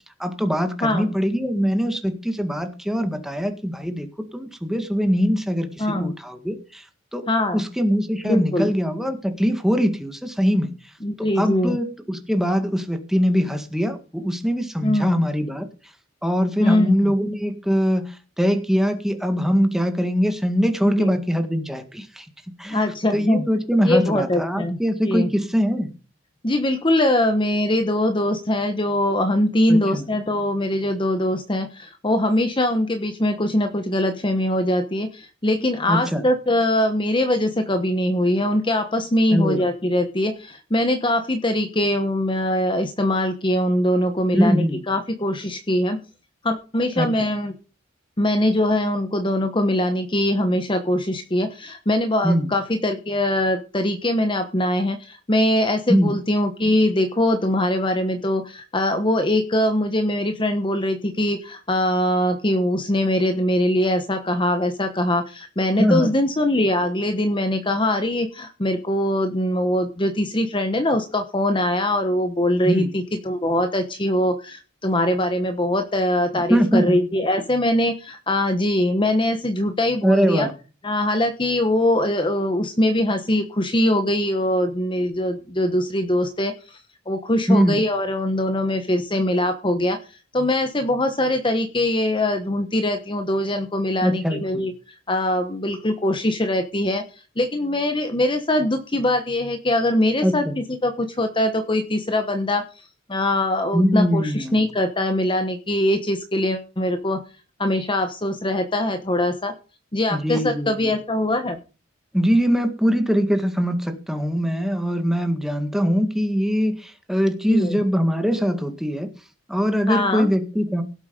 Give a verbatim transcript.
अब तो बात करनी हाँ। पड़ेगी और मैंने उस व्यक्ति से बात किया और बताया कि भाई देखो तुम सुबह-सुबह नींद से अगर किसी को हाँ। उठाओगे, तो हाँ। उसके मुँह से शायद निकल बिल्कुल। गया होगा और तकलीफ हो रही थी उसे सही में। तो जी, अब जी। त उसके बाद उस व्यक्ति ने भी हँस दिया, उ उसने भी समझा हुँ। हमारी बात और फिर हम हुँ। लोगों ने एक तय किया कि अब हम क्या करेंगे संडे छोड़ के जी। बाकी हर दिन चाय पिएँगे। अच्छा, तो ये सोच के मैं ये हँस रहा बहुत था, अच्छा है। आपके ऐसे कोई जी। किस्से हैं? जी, बिल्कुल मेरे दो दोस्त हैं जो हम तीन अच्छा। दोस्त हैं, तो मेरे जो दो दोस्त हैं, वो हमेशा उनके बीच में कुछ न कुछ गलतफ़हमी हो जाती है। लेकिन आज अच्छा। तक मेरे वजह से कभी नहीं हुई है, उनके आपस में ही हो अरे वाह! जाती रहती है। मैंने काफ़ी तरीके उम, इस्तेमाल किए उन दोनों को हुँ, मिलाने की, हुँ। काफ़ी कोशिश की है। हमेशा अच्छा। मैं मैंने जो है उनको दोनों को मिलाने की हमेशा कोशिश की है। मैंने ब हुँ। काफ़ी तरके अ, तरीके मैंने अपनाए हैं। मैं ऐसे हुँ। बोलती हूँ कि देखो तुम्हारे बारे में तो अ, वो एक मुझे मेरी फ्रेंड बोल रही थी कि अ, कि उसने मेरे मेरे लिए ऐसा कहा, वैसा कहा। मैंने हाँ, तो उस हाँ। दिन सुन लिया, अगले दिन मैंने कहा अरे! मेरे को उम, वो जो तीसरी फ्रेंड है ना उसका फ़ोन आया और वो बोल रही हुँ। थी कि तुम बहुत अच्छी हो, तुम्हारे बारे में बहुत तारीफ़ कर रही थी। ऐसे मैंने अ, जी, मैंने ऐसे झूठा ही बोल अरे दिया। वाह! अ, हालाँकि वो अ अ, उसमें भी हँसी खुशी हो गई अ, मेरी जो जो दूसरी दोस्त है, वो खुश हो हुँ। गई और उन दोनों में फिर से मिलाप हो गया। तो मैं ऐसे बहुत सारे तरीके ये अ, ढूँढती रहती हूँ, दो जन को मिलाने अच्छा, की अच्छा। मेरी अ, बिल्कुल कोशिश रहती है। लेकिन मेरे मेरे साथ दुःख की बात ये है कि अगर मेरे साथ अच्छा। किसी का कुछ होता है तो कोई तीसरा बंदा अ, उतना कोशिश नहीं हम्म। करता है मिलाने की, ये चीज़ के लिए मेरे को हमेशा अफ़सोस रहता है थोड़ा-सा। जी, जी, आपके साथ जी, कभी जी। ऐसा हुआ है? जी, जी, मैं पूरी तरीके से समझ सकता हूँ मैं और मैं जानता हूँ कि ये अ, चीज़ जी। जब हमारे साथ होती है और अगर कोई हाँ। व्यक्ति का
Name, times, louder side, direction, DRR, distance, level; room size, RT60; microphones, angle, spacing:
voice 1, 0.2-4.1 4.3-6.8 7.1-7.3 7.5-10.7 11.4-15.7 16.2-22.3 22.6-22.8 23.1-25.9 29.7-30.1 35.9-36.2 39.3-39.6 44.3-44.8 47.0-47.3 52.2-52.5 55.9-56.1 65.8-66.1 72.7-72.9 76.3-77.0 80.0-80.5 87.5-87.8 94.0-94.6 100.2-100.6 103.7-104.6 110.1-110.9 112.1-119.1 119.5-120.8, equal, ahead, 6 dB, 1.9 m, -22 dB
voice 2, 5.8-6.1 7.3-7.6 8.2-8.7 11.0-11.8 14.8-15.2 16.6-17.1 20.8-21.2 22.7-23.4 23.8-24.8 25.0-25.3 26.4-46.0 46.4-47.5 48.2-80.5 80.8-86.8 87.1-90.0 90.3-94.7 95.1-97.0 97.4-100.4 100.8-102.6 103.1-107.2 107.6-109.5 109.9-111.6 117.5-117.8 119.9-120.3, left 1 dB, 25° left, 7 dB, 1.2 m, -22 dB
17.5 x 8.1 x 5.3 m, 0.35 s
head